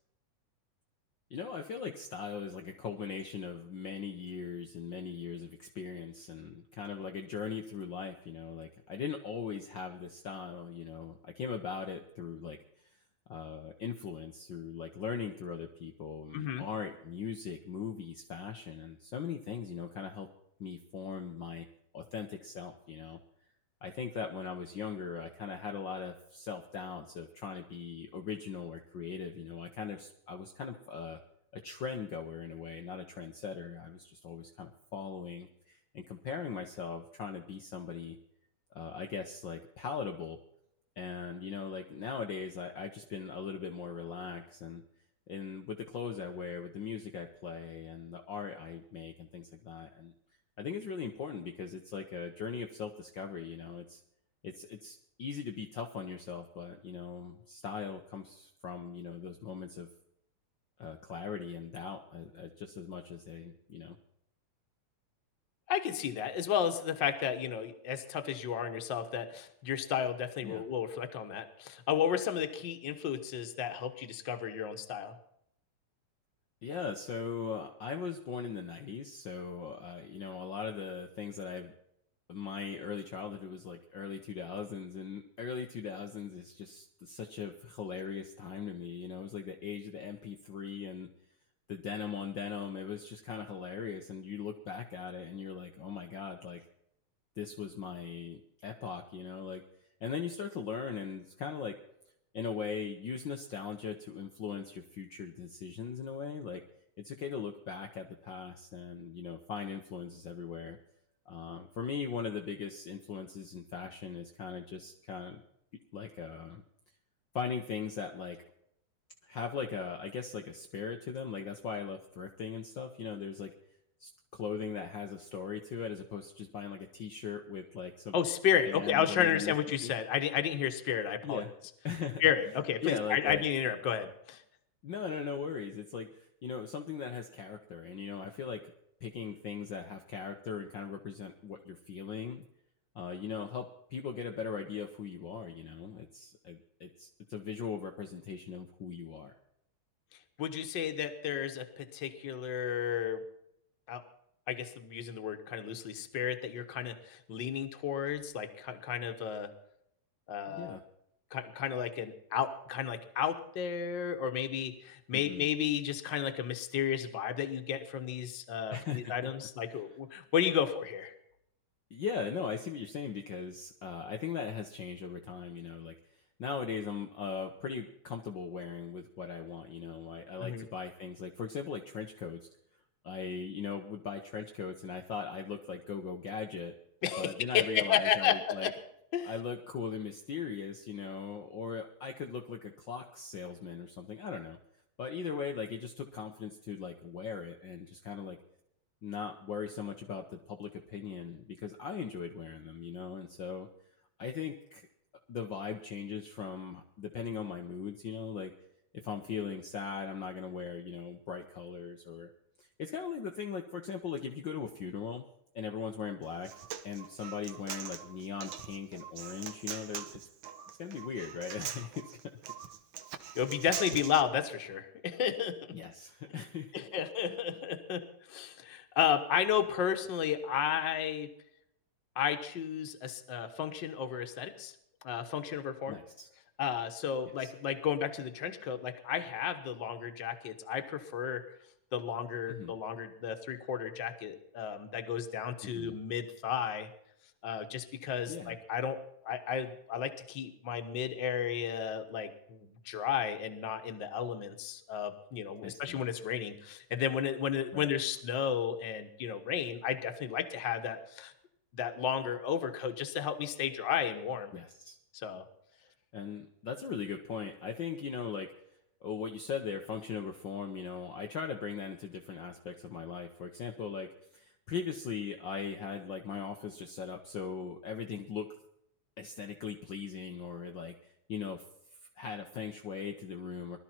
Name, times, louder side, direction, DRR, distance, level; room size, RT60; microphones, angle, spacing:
voice 1, 1.3-12.6 13.3-20.3 20.6-21.7 21.9-23.2 23.8-31.2 31.5-38.2 38.7-40.4 41.0-44.8 45.3-50.1 50.6-54.0 54.4-59.9 60.8-64.0 70.4-70.6 76.6-81.7 82.3-91.1 91.7-96.6 97.4-99.6 100.0-101.8 102.3-106.6 107.0-110.8 111.3-115.4 115.9-116.6 117.3-118.4 119.2-123.5 124.0-128.2 128.6-129.5 129.8-130.0 131.2-131.5 131.8-132.2 132.8-133.5 134.8-138.6 139.0-142.4 142.9-149.3 160.5-160.8 165.1-165.5 168.7-169.3 169.7-169.8 171.9-175.9 176.4-182.4 183.0-186.7 187.2-188.7 189.2-194.6 195.0-198.4 199.0-203.7 204.2-204.9 205.3-208.5 208.9-212.3 212.6-215.3 215.5-216.5 216.8-220.1 220.8-222.1 225.7-226.9 227.3-227.4 235.9-236.3 237.4-237.5 242.5-242.7 245.6-246.0 248.3-248.6 255.6-256.0 257.7-257.9 264.5-265.0 266.1-268.5 269.0-278.5 279.2-281.6 282.2-283.8, left 6 dB, 85° left, 5 dB, 1.0 m, -40 dB
voice 2, 16.3-16.6 65.7-75.1 128.1-131.4 132.2-134.4 150.4-153.2 153.9-154.0 154.5-159.5 160.3-160.8 161.3-171.1 180.4-180.7 187.0-188.7 189.1-189.3 223.3-225.8 226.7-231.3 232.2-234.7 235.0-236.0 236.6-241.4 241.9-246.9 247.4-249.0 249.2-261.3 261.7-264.5 265.1-265.4, left 9 dB, 55° left, 6 dB, 1.4 m, -33 dB
Human voice, 216.2-224.2, right 8 dB, 75° right, 1.1 m, -42 dB
20.0 x 12.5 x 4.4 m, 0.74 s
omnidirectional pair, 3.4 m